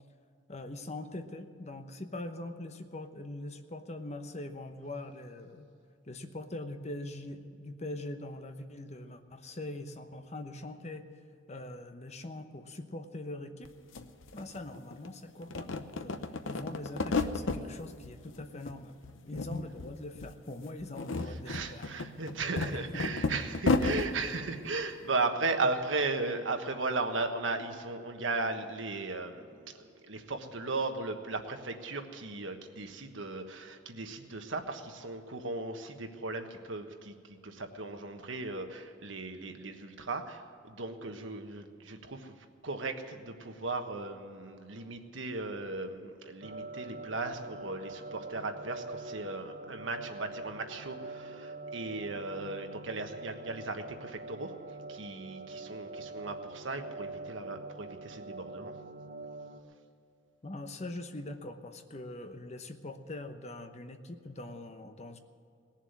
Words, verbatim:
euh, ils sont entêtés. Donc, si par exemple les, support- les supporters de Marseille vont voir les, les supporters du P S G, du P S G dans la ville de Marseille, ils sont en train de chanter euh, les chants pour supporter leur équipe, ben ça, normalement, c'est quoi? Ils vont les intéresser. C'est quelque chose qui est tout à fait normal. Ils ont le droit de le faire. Pour moi, ils ont le droit de le faire. Bon, après, après, euh, après voilà, on a, on a, ils sont, il y a les, euh, les forces de l'ordre, le- la préfecture qui, euh, qui décide, euh, qui décide de ça parce qu'ils sont au courant aussi des problèmes qui peuvent, qui, qui- que ça peut engendrer euh, les, les, les ultras. Donc, je, je, je trouve correct de pouvoir euh, limiter, euh, limiter les places pour euh, les supporters adverses quand c'est euh, un match, on va dire un match chaud et euh, donc il y, a les- il y a- il y a les arrêtés préfectoraux qui, qui sont, qui sont là pour ça et pour éviter, la, pour éviter ces débordements. Ben, ça, je suis d'accord parce que les supporters d'un- d'une équipe dans, dans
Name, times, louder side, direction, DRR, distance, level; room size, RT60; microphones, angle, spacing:
voice 1, 0.5-5.7 6.0-11.1 11.5-13.7 14.3-19.0 19.2-21.9 22.7-23.2 60.4-65.2, left 2 dB, 35° left, 7 dB, 1.0 m, -42 dB
sound 1, 13.6-13.7 13.9-15.1 15.4-17.6 18.0-18.8 19.0-19.9 20.2-20.3 20.8-24.1, left 3 dB, 80° left, 0.8 m, -32 dB
voice 2, 21.5-37.1 37.4-42.4 42.6-54.5 54.9-58.7, right 3 dB, 75° right, 6 dB, 1.3 m, -36 dB
sound 2, 46.4-59.6, right 3 dB, 60° right, 1.0 m, -44 dB
19.0 x 7.3 x 9.6 m, 2.5 s
head